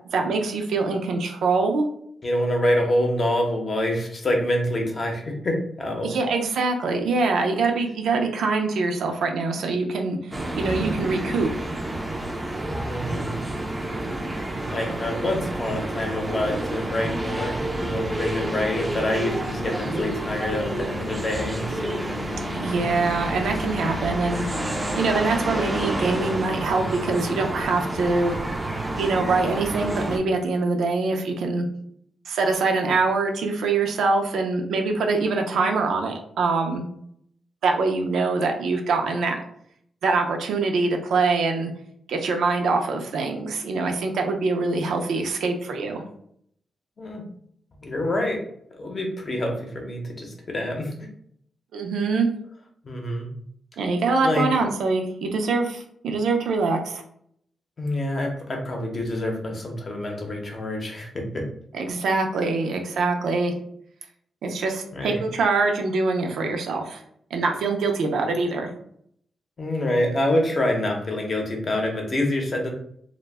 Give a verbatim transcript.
That makes you feel in control. You don't wanna write a whole novel while you're just, like, mentally tired out. Yeah, exactly. Yeah, you gotta be you gotta be kind to yourself right now so you can, you know, you can recoup. Like, uh, once upon a time, I got into writing more, more creative writing, but I used to just get mentally tired of the end of the day. Yeah, and that can happen, and, you know, and that's where maybe gaming might help because you don't have to, you know, write anything, but maybe at the end of the day, if you can set aside an hour or two for yourself and maybe put a, even a timer on it, um, that way you know that you've gotten that that opportunity to play and get your mind off of things. You know, I think that would be a really healthy escape for you. Mm, you're right. It would be pretty healthy for me to just do that. Mhm. Mhm. And you got a lot going Like, on, so you, you deserve you deserve to relax. yeah, I I probably do deserve, like, some type of mental recharge. Exactly, exactly. It's just Right. taking charge and doing it for yourself and not feeling guilty about it either. Right. I would try not feeling guilty about it, but it's easier said than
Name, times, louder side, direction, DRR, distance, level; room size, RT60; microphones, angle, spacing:
voice 1, 0.1-1.8 6.0-11.5 22.5-24.4 25.0-28.4 29.0-31.7 32.3-36.9 37.6-39.4 40.0-41.7 42.1-46.1 51.7-52.3 53.8-57.0 61.7-63.5 64.4-67.0 67.3-68.7, right 3 dB, 80° right, 3 dB, 0.4 m, -24 dB
voice 2, 2.2-6.1 12.9-13.4 14.7-22.0 22.7-22.8 47.0-47.2 47.8-48.5 48.8-50.9 52.8-53.3 54.2-54.5 57.8-61.5 62.5-62.6 64.9-65.2 69.6-72.7, left 1 dB, 40° left, 1 dB, 0.7 m, -26 dB
sound 1, 10.3-30.2, right 1 dB, 20° right, 0.4 m, -29 dB
sound 2, 17.6-27.7, left 12 dB, 80° left, 0.3 m, -42 dB
2.1 x 2.0 x 3.3 m, 0.67 s
cardioid pair, 90°, 0 cm